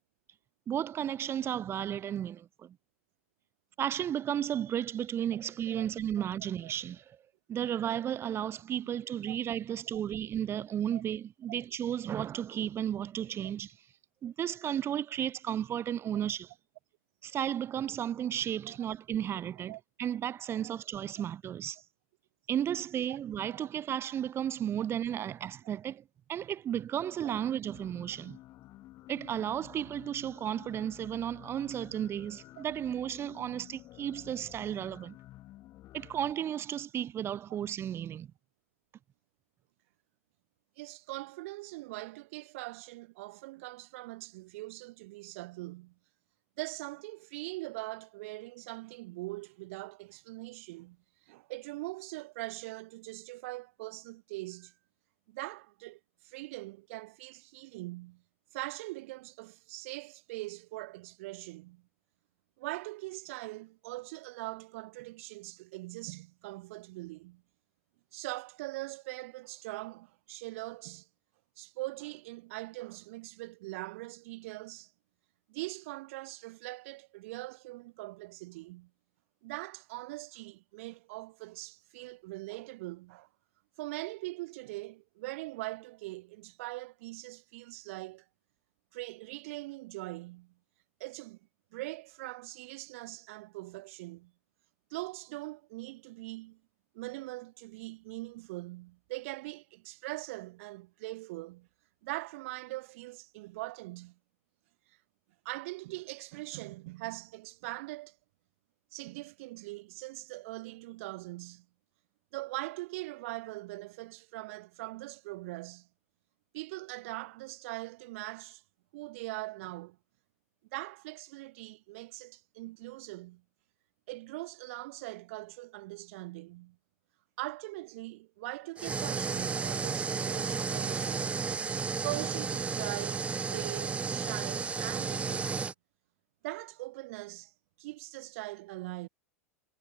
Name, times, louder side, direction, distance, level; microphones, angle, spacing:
voice 1, 0.7-2.8 3.8-7.0 7.5-13.7 14.2-16.5 17.2-21.8 22.5-26.0 26.3-28.4 29.1-35.1 35.9-38.3, right 10 dB, 30° right, 2.2 m, -34 dB
sound 1, 27.7-36.3, left 15 dB, 40° left, 4.4 m, -52 dB
voice 2, 40.8-45.9 46.6-51.0 51.3-54.7 55.3-58.2 58.5-61.8 62.6-67.4 68.1-71.1 71.6-74.9 75.5-78.9 79.4-83.3 83.8-88.3 88.9-90.5 91.0-91.4 91.7-94.3 94.9-96.6 96.9-101.7 102.0-104.2 105.5-108.2 108.9-111.7 112.3-115.9 116.5-118.6 118.9-120.0 120.7-123.4 124.1-126.8 127.4-131.4 132.0-135.6 136.4-137.5 137.8-139.1, right 21 dB, 60° right, 1.8 m, -42 dB
sound 2, 128.8-135.7, right 5 dB, 15° right, 0.6 m, -33 dB
hypercardioid pair, 100°, 8 cm